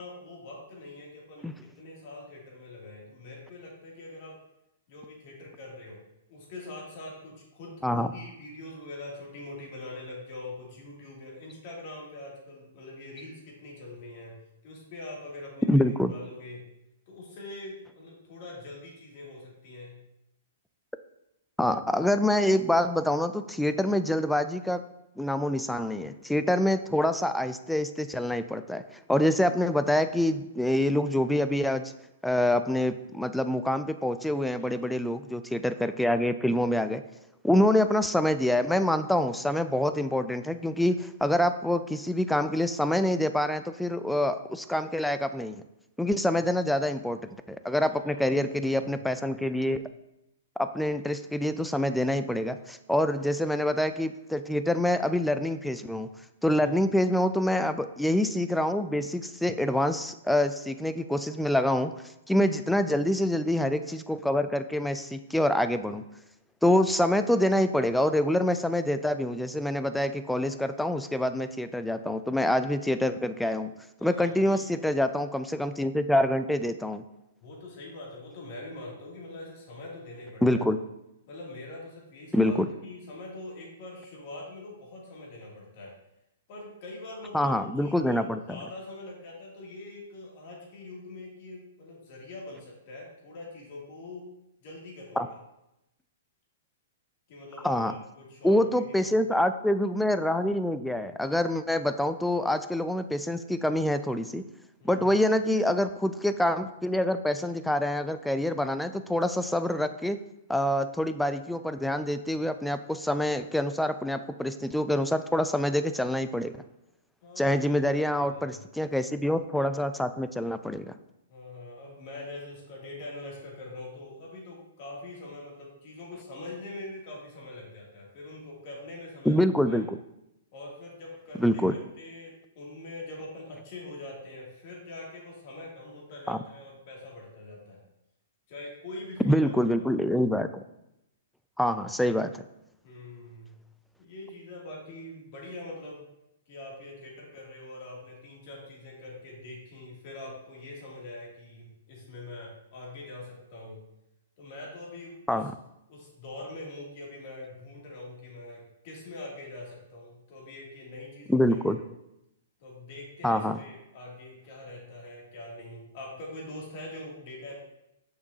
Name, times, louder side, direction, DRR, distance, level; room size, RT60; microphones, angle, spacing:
voice 1, 0.0-4.4 4.9-6.0 6.3-16.7 17.1-20.0 34.6-35.0 46.4-46.5 47.9-49.3 56.5-56.7 62.3-62.6 74.0-74.6 77.4-80.6 81.3-85.9 86.5-94.3 94.6-95.3 97.3-99.2 104.8-105.1 117.2-118.6 121.3-129.8 130.5-137.8 138.5-140.0 142.8-143.6 144.0-146.1 146.5-153.8 154.4-155.4 155.9-161.8 162.6-167.5, left 2 dB, 50° left, -3 dB, 2.5 m, -43 dB
voice 2, 15.7-16.1 21.6-24.8 25.2-28.8 29.1-31.9 32.2-37.0 37.4-45.6 46.0-49.8 50.6-56.1 56.4-61.9 62.3-66.0 66.6-73.7 74.0-77.0 80.4-80.8 82.3-82.7 87.3-88.6 95.2-95.3 97.6-97.9 98.4-104.4 104.8-110.2 110.5-116.5 117.4-120.9 129.3-130.0 131.4-131.7 136.3-136.4 139.2-140.5 141.6-142.4 155.3-155.5 161.3-161.8 163.2-163.6, left 1 dB, 5° left, 10 dB, 0.3 m, -26 dB
6.3 x 6.0 x 2.7 m, 0.87 s
hypercardioid pair, 135°, 0 cm